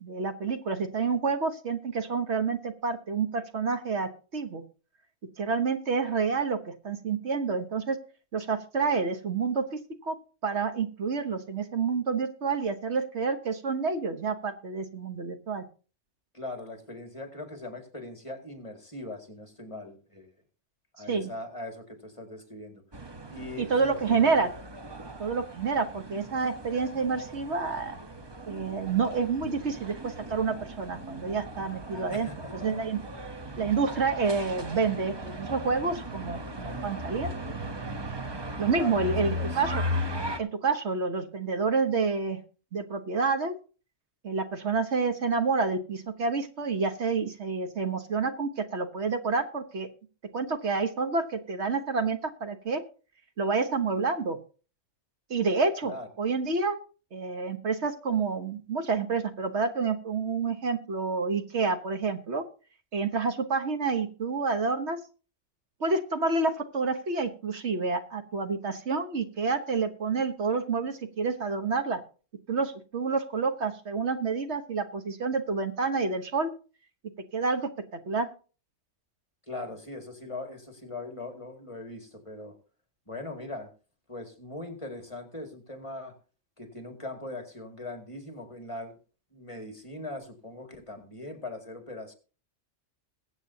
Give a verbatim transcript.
de la película. Si están en un juego, sienten que son realmente parte, un personaje activo y que realmente es real lo que están sintiendo. Entonces los abstrae de su mundo físico para incluirlos en ese mundo virtual y hacerles creer que son ellos ya parte de ese mundo virtual. Claro, la experiencia, creo que se llama experiencia inmersiva, si no estoy mal, eh, a, sí. esa, a eso que tú estás describiendo. Y, y todo lo que genera, todo lo que genera, porque esa experiencia inmersiva eh, no, es muy difícil después sacar a una persona cuando ya está metido adentro. Entonces la, la industria eh, vende esos juegos como, como van saliendo. Lo mismo, el, el, el caso, en tu caso, los, los vendedores de, de propiedades, eh, la persona se, se enamora del piso que ha visto y ya se, se, se emociona con que hasta lo puedes decorar, porque te cuento que hay software que te dan las herramientas para que lo vayas amueblando. Y de hecho, claro. hoy en día, eh, empresas como, muchas empresas, pero para darte un, un ejemplo, IKEA, por ejemplo, entras a su página y tú adornas, puedes tomarle la fotografía inclusive a, a tu habitación y IKEA te le pone todos los muebles si quieres adornarla. Y tú los, tú los colocas según las medidas y la posición de tu ventana y del sol y te queda algo espectacular. Claro, sí, eso sí lo, eso sí lo, lo, lo, lo he visto, pero bueno, mira, pues muy interesante, es un tema que tiene un campo de acción grandísimo en la medicina, supongo que también para hacer operaciones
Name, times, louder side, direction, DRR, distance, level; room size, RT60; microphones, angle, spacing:
voice 1, 0.0-4.6 5.4-8.0 8.3-10.2 10.4-15.6 21.1-21.3 23.6-24.5 25.2-28.0 28.4-33.0 33.6-37.3 38.6-39.8 40.4-42.4 42.7-43.5 44.2-49.9 50.3-52.8 53.4-54.4 55.3-56.8 57.1-62.4 62.9-65.0 65.8-72.0 72.5-76.5 77.3-77.7 78.1-78.3, right 4 dB, 65° right, 8 dB, 1.3 m, -28 dB
voice 2, 16.3-20.3 20.9-22.8 23.3-24.4 32.1-32.7 38.7-39.6 55.8-56.1 79.5-82.6 83.1-83.7 84.1-86.2 86.6-89.0 89.3-92.1, left 2 dB, 25° left, 5 dB, 2.1 m, -40 dB
sound 1, 22.9-40.4, equal, 25° right, 0.8 m, -37 dB
22.0 x 8.0 x 2.8 m, 0.35 s
omnidirectional pair, 1.3 m